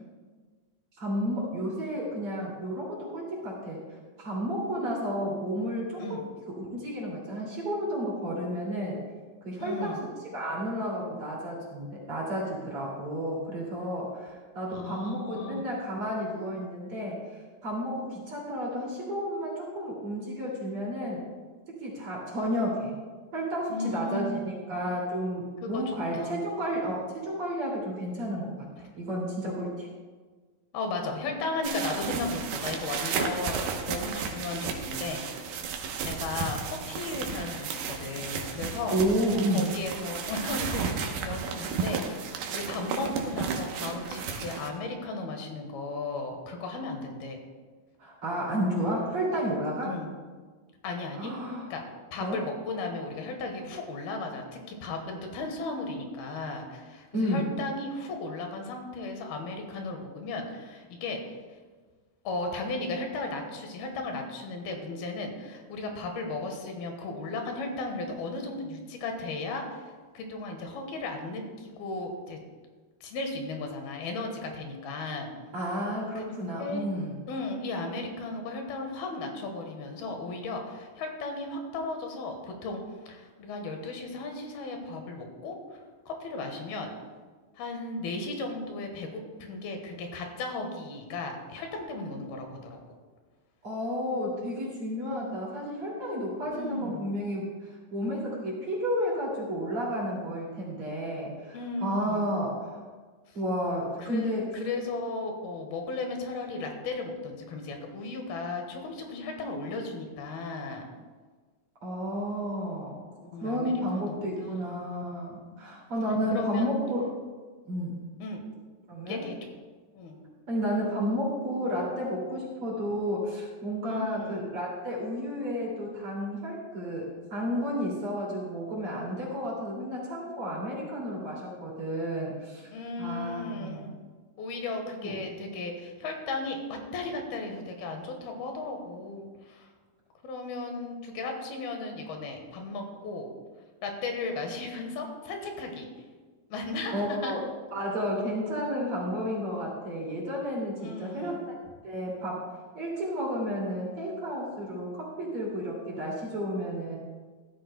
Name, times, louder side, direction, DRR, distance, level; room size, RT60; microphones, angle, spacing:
voice 1, 1.0-3.8 4.2-6.2 6.5-9.0 9.4-10.0 10.3-17.2 17.6-21.2 21.8-22.9 23.3-28.7 28.9-29.9 38.9-39.7 48.0-49.9 51.2-51.7 52.2-52.4 57.1-57.5 75.5-77.1 93.6-102.8 103.3-104.4 111.8-113.0 113.4-117.1 117.7-118.0 118.9-119.2 120.5-132.7 133.0-133.9 135.0-135.2 146.9-147.4 147.7-151.4 151.8-152.4 152.7-157.0, equal, 40° right, -4 dB, 3.0 m, -31 dB
voice 2, 9.6-10.0 14.7-15.6 23.7-24.4 25.6-26.4 30.7-35.2 36.0-42.2 42.5-47.4 49.8-50.1 50.8-51.3 51.7-51.8 52.1-61.3 62.2-72.4 73.0-75.3 76.2-76.9 77.3-82.8 83.1-85.8 86.1-86.9 87.6-92.8 96.5-97.1 101.5-102.4 103.3-103.4 104.0-110.8 113.2-114.8 116.3-116.8 118.2-118.4 119.1-119.4 119.9-120.2 123.8-124.4 132.6-133.9 134.4-139.7 140.2-143.3 143.8-145.9 146.5-147.3 150.8-151.5, left 3 dB, 85° left, 4 dB, 3.1 m, -35 dB
sound 1, 31.6-44.7, right 5 dB, 75° right, 2.7 m, -33 dB
15.0 x 13.0 x 2.2 m, 1.4 s
omnidirectional pair, 4.3 m